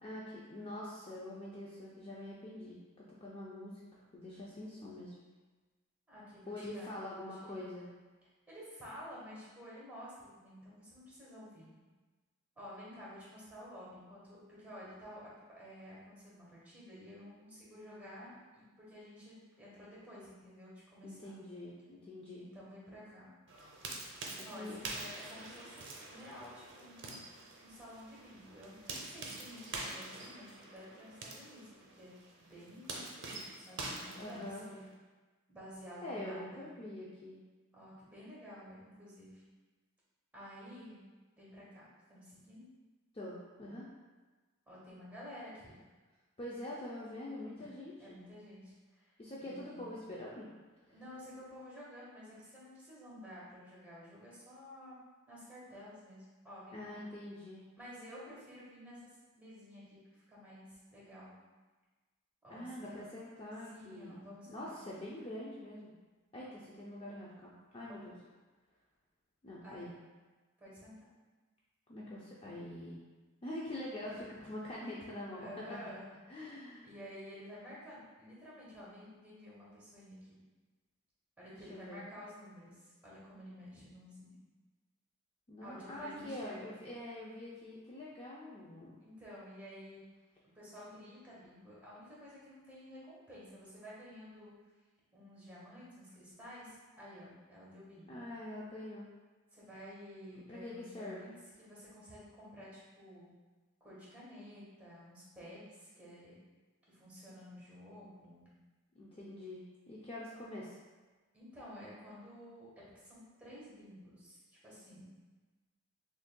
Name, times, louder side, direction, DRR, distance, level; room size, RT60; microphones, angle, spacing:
voice 1, 0.0-3.8 4.1-5.1 6.5-7.9 21.0-22.4 24.6-24.8 34.1-34.7 36.0-37.4 43.1-43.9 46.4-48.2 49.2-50.5 50.8-50.9 56.7-57.6 62.5-64.2 64.5-65.9 66.3-68.1 69.4-69.9 71.9-73.0 73.4-75.5 76.3-76.9 81.7-82.1 85.5-89.0 98.1-99.1 100.5-101.3 109.0-110.8, left 1 dB, 25° left, -6 dB, 0.5 m, -45 dB
voice 2, 6.1-6.9 7.4-7.6 8.5-11.7 12.6-15.3 15.6-21.4 22.4-23.3 24.4-32.1 32.4-34.9 35.5-36.7 37.7-39.4 40.3-41.0 41.4-42.7 44.6-45.8 47.5-47.7 48.0-49.1 49.4-49.9 50.9-55.0 55.3-57.0 57.8-59.1 59.3-61.4 62.4-63.0 63.7-64.8 67.9-68.0 69.6-70.0 70.6-70.9 74.0-74.3 75.4-76.1 76.4-76.5 76.8-80.4 81.4-84.4 85.6-86.6 89.0-90.0 90.4-94.5 95.1-98.2 99.5-101.3 101.6-103.3 103.8-106.4 106.9-108.5 111.3-115.1, equal, 5° right, -8 dB, 1.3 m, -52 dB
sound 1, 23.5-34.9, right 2 dB, 55° right, 0.6 m, -46 dB
6.2 x 2.6 x 2.2 m, 1.3 s
head